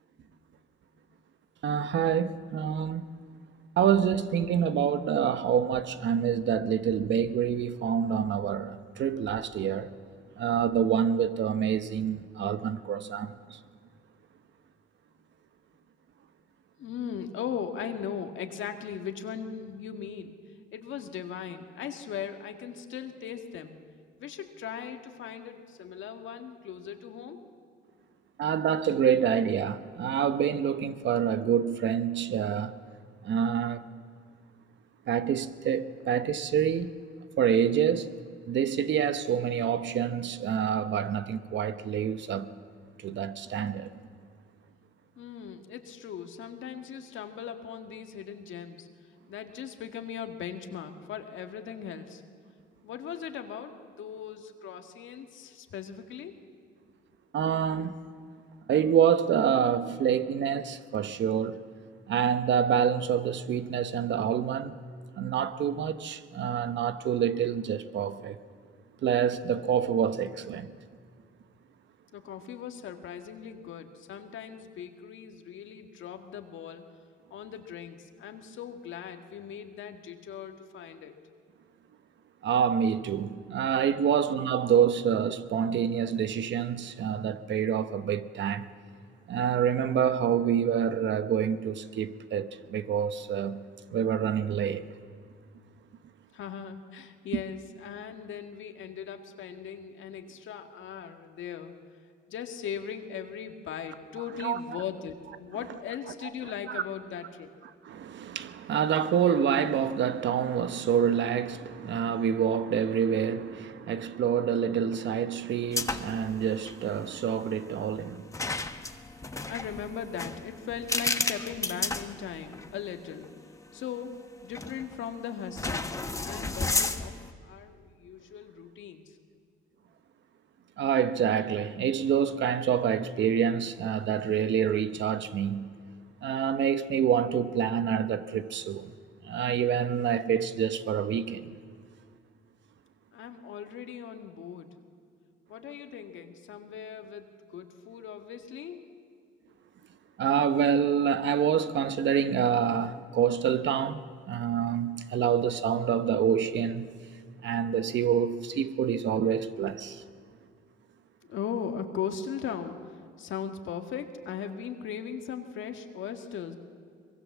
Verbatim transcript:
Uh, hi. Um, I was just thinking about uh, how much I miss that little bakery we found on our trip last year. Uh, the one with the amazing almond croissants. Mm, oh, I know exactly which one you mean. It was divine. I swear I can still taste them. We should try to find a similar one closer to home. Uh, that's a great idea. I've been looking for a good French uh, uh, patisserie patisserie for ages. This city has so many options, uh, but nothing quite lives up to that standard. Hmm, it's true. Sometimes you stumble upon these hidden gems that just become your benchmark for everything else. What was it about those croissants specifically? Um, it was the flakiness for sure, and the balance of the sweetness and the almond. Not too much, uh, not too little, just perfect. Plus, the coffee was excellent. The coffee was surprisingly good. Sometimes bakeries really drop the ball on the drinks. I'm so glad we made that detour to find it. Ah, me too. Uh, it was one of those uh, spontaneous decisions uh, that paid off a big time. Uh, remember how we were uh, going to skip it because uh, we were running late? Haha, yes, and then we ended up spending an extra hour there, just savoring every bite. Totally worth it. What else did you like about that trip? Uh, the whole vibe of the town was so relaxed. Uh, we walked everywhere, explored the little side streets, and just uh, soaked it all in. I remember that. It felt like stepping back in time a little. So different from the hustle and bustle of our usual routines. Ah, exactly. It's those kinds of experience uh, that really recharge me. Uh, makes me want to plan another trip soon, uh, even if it's just for a weekend. I'm already on board. What are you thinking? Somewhere with good food, obviously? Uh, well, I was considering a coastal town. Um, allow the sound of the ocean, and the sea- seafood is always plus. Oh, a coastal town. Sounds perfect. I have been craving some fresh oysters.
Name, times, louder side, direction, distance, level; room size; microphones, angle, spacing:
voice 1, 1.6-3.0 3.8-9.9 10.4-13.6 28.4-32.7 33.2-33.9 35.1-36.9 37.4-38.1 38.5-42.5 43.0-43.9 57.3-57.9 58.7-61.6 62.1-64.7 65.2-68.4 69.0-70.7 82.4-88.7 89.3-94.8 104.4-104.6 106.7-106.8 107.8-118.2 130.8-135.7 136.2-138.9 139.2-141.5 150.2-154.0 154.3-156.9 157.4-160.0, right 8 dB, 65° right, 1.0 m, -27 dB
voice 2, 16.8-23.8 24.2-27.4 45.2-48.9 49.3-52.2 52.8-56.4 72.1-76.9 77.3-81.1 96.3-101.7 102.3-107.5 119.5-123.3 123.7-124.2 124.4-125.9 126.2-129.2 143.1-144.7 145.5-148.9 161.3-166.6, left 8 dB, 75° left, 1.9 m, -39 dB
sound 1, 115.7-116.3 116.5-116.7 118.3-122.7 123.2-123.3 124.5-125.0 125.6-127.3, left 2 dB, 15° left, 1.2 m, -32 dB
23.5 x 22.5 x 7.3 m
cardioid pair, 90°, 20 cm